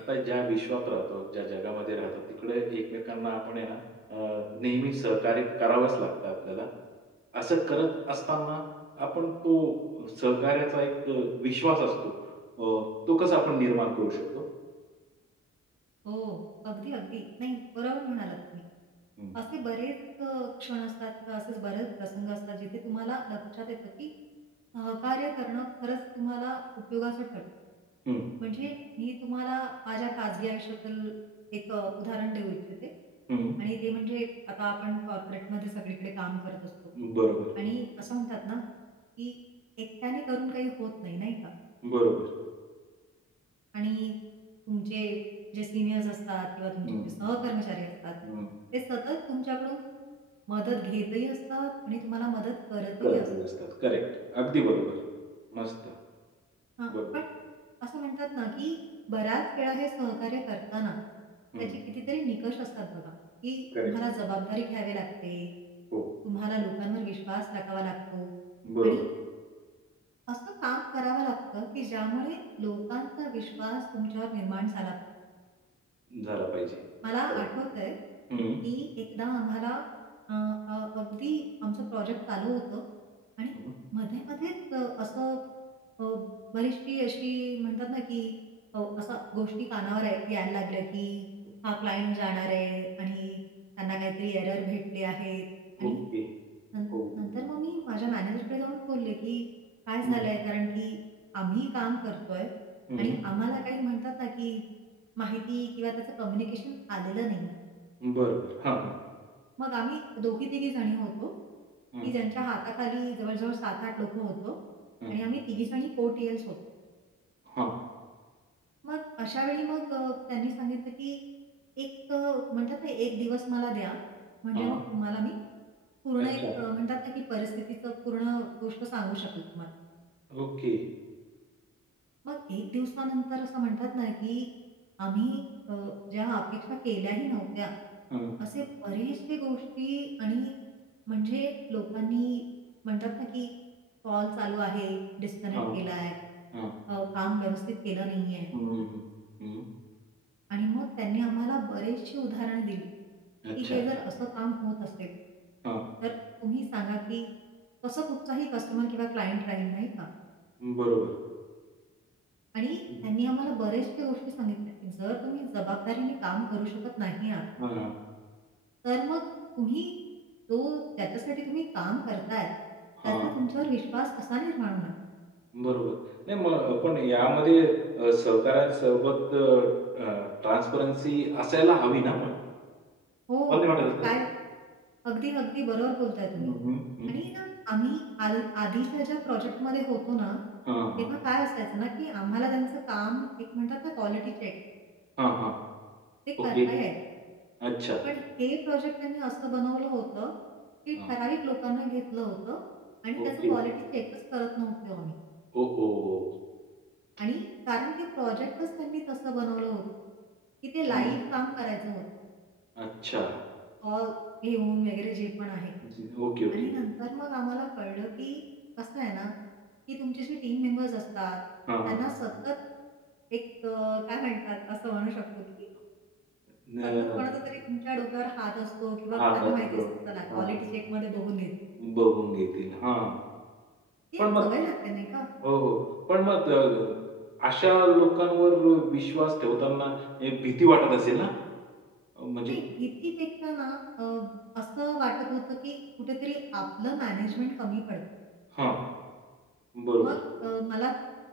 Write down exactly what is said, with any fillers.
आता ज्या विश्वात राहतो, ज्या जगामध्ये राहतो, तिकडे एकमेकांना आपण आहे ना अ, नेहमी सहकार्य करावंच लागतं आपल्याला. असं करत असताना आपण तो सहकार्याचा एक अ, विश्वास असतो. अ, तो कसा आपण निर्माण करू शकतो? हो. अगदी, अगदी. नाही, बरोबर म्हणालात तुम्ही. हं. असे बरेच अ, क्षण असतात किंवा असेच बरेच प्रसंग असतात, जिथे तुम्हाला लक्षात येतं, की सहकार्य करणं खरंच तुम्हाला उपयोगाचं ठरतं. हं. म्हणजे मी तुम्हाला माझ्या खाजगी आयुष्याबद्दल एक अ, उदाहरण देऊ इच्छिते हं. आणि ते म्हणजे आता आपण कॉर्पोरेटमध्ये सगळीकडे काम करत असतो बरोबर. आणि असं म्हणतात ना, की एकट्याने करून काही होत नाही, नाही का? बरोबर. आणि तुमचे जे सीनियर्स असतात किंवा तुमचे हं. जे सहकर्मचारी असतात, हं. ते सतत तुमच्याकडून मदत घेतही असतात आणि तुम्हाला मदत करतही करतही असतात. असतात. करेक्ट. अगदी बरोबर. मस्त. हां, बरोबर. पण असं म्हणतात ना, की बऱ्याच वेळा हे सहकार्य करताना हं. त्याचे कितीतरी निकष असतात बघा, की करेक्ट. तुम्हाला जबाबदारी घ्यावी लागते, हो. तुम्हाला लोकांवर विश्वास टाकावा लागतो आणि बरोबर. असं काम करावं लागतं, की ज्यामुळे लोकांचा विश्वास तुमच्यावर निर्माण झाला पाहिजे. झाला पाहिजे. मला करेक्ट. आठवतंय, हं. की एकदा आम्हाला अ, अ, अगदी आमचं प्रोजेक्ट चालू होतं आणि हं. मध्ये-मध्येच अ, असं अ, बरीचशी अशी म्हणतात ना, की अ, असं गोष्टी कानावर याय यायला लागल्या, की हा क्लायंट जाणार आहे आणि त्यांना काहीतरी एरर भेटले आहेत आणि ओके. नं हो. नंतर मग मी माझ्या मॅनेजरकडे जाऊन बोलले, की काय हं. झालंय? कारण की आम्ही काम करतोय आणि हं. आम्हाला काही म्हणतात ना, की माहिती किंवा त्याचं कम्युनिकेशन आलेलं नाहीये. बरं, बरं. हां, हां. मग आम्ही दोघी-तिघी जणी होतो, हं. की ज्यांच्या हाताखाली जवळ-जवळ सात आठ लोकं होतो हं. आणि आम्ही तिघी जणी को-टी-एल्स होतो. हां. मग अशा वेळी मग अ, त्यांनी सांगितलं, की एक अ, म्हणतात ना, एक दिवस मला द्या, म्हणजे मग हां. तुम्हाला मी पूर्ण अच्छा. एक अ, म्हणतात ना, की परिस्थितीचं पूर्ण गोष्ट सांगू शकेल तुम्हाला. ओके. मग एक दिवसानंतर असं म्हणतात ना, की आम्ही अ, ज्या अपेक्षा केल्याही नव्हत्या, हं. असे बरेचसे गोष्टी आणि म्हणजे लोकांनी म्हणतात ना, की कॉल चालू आहे, डिस्कनेक्ट हां, केलाय, हां. अ, काम व्यवस्थित केलं नाहीये. हं, हं, हं. हं. आणि मग त्यांनी आम्हाला बरेचशी उदाहरणं दिली, की हे अच्छा. जर असं काम होत असेल, हां. तर तुम्ही सांगा, की कसं कुठचाही कस्टमर किंवा क्लायंट राहील, नाही का? बरोबर. आणि हं. त्यांनी आम्हाला बऱ्याचशा गोष्टी सांगितल्या, की जर तुम्ही जबाबदारीने काम करू शकत नाही आहात, हां, हां. तर मग तुम्ही तो ज्याच्यासाठी तुम्ही काम करताय, त्याचा हां. तुमच्यावर विश्वास कसा निर्माण होणार? बरोबर. नाही मग पण यामध्ये अ, सहकाऱ्यांसोबत अ, अ, ट्रान्सपरन्सी असायला हवी ना पण? तुम्हाला हो, नाही वाटत म्हणजे असं? काय अगदी, अगदी बरोबर बोलताय तुम्ही. हं, हं, हं. आणि ना आम्ही आद आधीच्या ज्या प्रोजेक्टमध्ये होतो ना, हां, हां. तेव्हा काय असायचं ना, की आम्हाला त्यांचं काम एक म्हणतात ना क्वालिटी चेक हां, हां. ते ओके. करता यायचं. अच्छा. पण हे प्रोजेक्ट त्यांनी असं बनवलं होतं, की हां. ठराविक लोकांना घेतलं होतं आणि त्याचं ओके. क्वालिटी चेकच करत नव्हतो आम्ही. ओ, ओ! आणि कारण ते प्रोजेक्टच त्यांनी तसं बनवलं होतं, की ते हं. लाईव्ह काम करायचं होतं. अच्छा. कॉल घेऊन वगैरे जे पण आहे. जी. ओके, आणि ओके. नंतर मग आम्हाला कळलं, की कसं आहे ना, की तुमचे जे टीम मेंबर्स असतात, हां, हां. त्यांना सतत एक अ, काय म्हणतात असं म्हणू शकतो, की सतत न कोणाचा तरी तुमच्या डोक्यावर हात असतो किंवा हात त्यांना माहिती असतो. असतं चला हां. क्वालिटी चेकमध्ये बघून घेतील. बघून घेतील. हां. ती पण एक मग सवय लागते नाही का? हो, हो. पण मग अ, अशा लोकांवर विश्वास ठेवताना ए, भीती वाटत असेल ना? अ, म्हणजे नाही भीतीपेक्षा ना अ, असं वाटत होतं, की कुठेतरी आपलं मॅनेजमेंट कमी पडतं. हां. मग बरोबर. अ, मला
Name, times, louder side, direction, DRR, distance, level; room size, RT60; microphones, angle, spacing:
voice 1, 0.0-3.8 4.1-6.7 7.3-8.6 9.0-12.1 12.6-14.4 19.2-19.3 28.1-28.3 33.3-33.6 36.9-37.5 41.8-42.3 46.8-47.1 48.2-48.5 53.0-53.5 53.8-54.0 54.3-55.0 55.5-55.9 56.9-57.1 61.5-61.7 63.7-63.9 65.9-66.1 68.6-69.0 76.1-76.8 77.3-77.4 78.3-78.6 83.5-83.6 95.8-96.2 96.9-97.2 100.0-100.1 102.9-103.2 108.0-108.9 111.9-112.1 115.0-115.1 117.5-117.7 124.5-124.8 126.4-126.5 130.3-130.8 138.1-138.3 145.5-145.7 146.5-146.7 148.5-149.0 149.4-149.6 153.4-153.8 155.6-155.8 160.6-161.1 167.6-167.9 173.0-173.3 175.5-175.9 176.3-182.3 183.5-184.1 186.4-187.1 190.7-191.1 195.2-195.5 196.4-196.7 197.6-198.0 201.0-201.1 203.2-203.6 205.5-206.2 210.9-211.1 212.8-213.4 216.0-216.7 221.7-222.0 226.7-227.2 229.1-229.9 230.3-230.5 231.8-233.2 234.2-234.5 235.4-235.8 236.1-236.9 237.4-241.3 242.2-242.6 248.6-248.8 249.7-250.2, right 2 dB, 35° right, -3 dB, 1.7 m, -27 dB
voice 2, 16.0-18.6 19.3-24.1 24.7-26.6 26.9-27.4 28.4-31.1 31.5-32.9 33.6-34.3 34.6-36.7 37.6-38.6 39.2-39.4 39.8-41.5 43.7-44.1 44.7-45.2 45.5-48.1 48.7-49.8 50.5-53.3 56.8-57.2 57.8-58.8 59.1-60.9 61.6-63.1 63.4-65.5 66.2-68.3 68.8-69.0 70.3-74.9 77.0-77.9 78.6-79.8 80.3-82.8 83.4-83.5 83.9-85.4 86.0-86.3 86.5-88.3 88.7-91.3 91.6-93.4 93.8-95.4 95.8-96.0 96.7-96.9 97.1-99.4 99.9-101.0 101.3-102.5 103.0-104.7 105.2-107.5 109.6-111.3 112.0-114.5 115.1-116.5 118.8-121.2 121.8-124.0 124.4-125.4 126.0-129.7 132.2-134.5 135.0-136.4 136.8-137.7 138.4-140.5 141.1-142.4 142.8-143.5 144.0-146.1 146.9-148.5 150.5-152.8 153.6-155.1 156.0-156.1 156.4-157.3 157.8-160.1 162.5-164.6 164.8-167.4 168.8-169.2 169.6-169.9 170.5-172.5 173.0-174.9 183.3-184.3 185.0-186.6 187.1-190.4 191.0-193.3 193.5-194.5 196.4-196.9 198.0-200.3 200.9-202.6 203.0-204.0 204.3-205.1 207.2-209.8 210.7-212.0 213.8-214.1 214.4-215.7 216.5-218.4 218.8-219.3 219.9-221.4 221.8-222.5 223.3-225.7 226.8-231.5 234.1-235.3 242.5-248.0 250.0-250.9, right 4 dB, 60° right, -3 dB, 1.3 m, -32 dB
21.5 x 7.3 x 2.7 m, 1.4 s
wide cardioid pair, 175°, 30 cm